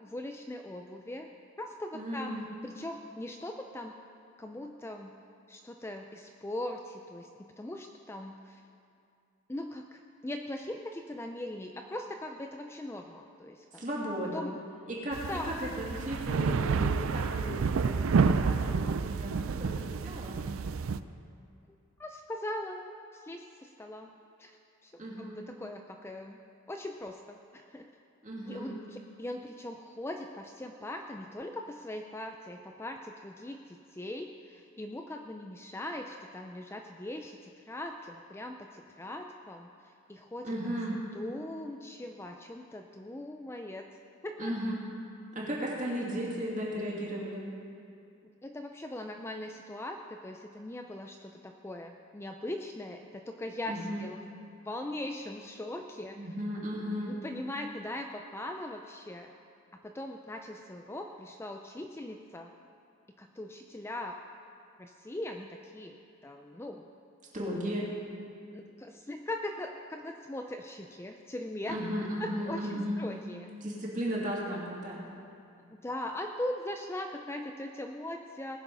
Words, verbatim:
В уличной обуви. Просто вот там, М. причём не чтобы там кому-то что-то испортить, то есть не потому, что там ну как, нет плохих каких-то намерений, а просто как бы это вообще норма. То есть как бы потом Свобода. И как и да. как это действительно влияет на твою карьеру? Что ты сделала? Ну, сказала: "Слезь со стола". Всё как бы Мгм. такое, как, э, очень просто. И он Мгм. и и он причём ходит по всем партам, не только по своей парте, а и по парте других детей. Ему как бы не мешает, что там лежат вещи, тетрадки. Он прям по тетрадкам и ходит так Мгм. задумчиво, о чём-то думает. Мгм. А как остальные дети на это реагировали? Это вообще была нормальная ситуация, то есть это не было что-то такое необычное. Это тока я Мгм. сидела в полнейшем шоке, Мгм, не мгм. понимая, куда я попала вообще. А потом начался урок, пришла учительница, и как-то учителя в России, они такие, да, ну Строгие. н к слегка как-то как надсмотрщики в тюрьме, Мгм, мгм, очень мгм. строгие. Дисциплина должна быть, да. Да, а тут зашла какая-то тётя Мотя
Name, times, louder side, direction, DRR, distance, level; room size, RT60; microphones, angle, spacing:
voice 1, 0.0-1.3 1.6-2.3 2.6-4.0 4.4-5.2 5.5-7.3 7.6-8.6 9.5-13.9 14.3-14.5 15.2-15.6 22.0-24.1 24.4-24.6 24.8-26.4 26.7-27.9 28.5-40.5 41.1-43.9 44.2-44.5 48.4-54.2 54.6-56.3 57.1-59.3 59.8-62.5 63.2-64.2 64.8-66.0 66.2-66.9 68.5-71.8 72.2-73.5 75.8-78.6, left 1 dB, 10° left, 3 dB, 0.4 m, -40 dB
voice 2, 1.9-2.4 13.7-14.4 14.9-20.4 25.0-25.4 28.2-28.8 40.4-41.0 44.4-44.8 45.3-47.4 53.7-54.0 56.1-57.1 67.3-67.9 71.7-73.0 73.6-75.0, equal, 35° right, -4 dB, 2.6 m, -35 dB
sound 1, 15.1-21.0, right 5 dB, 70° right, 0.4 m, -29 dB
19.5 x 7.0 x 5.4 m, 2.5 s
head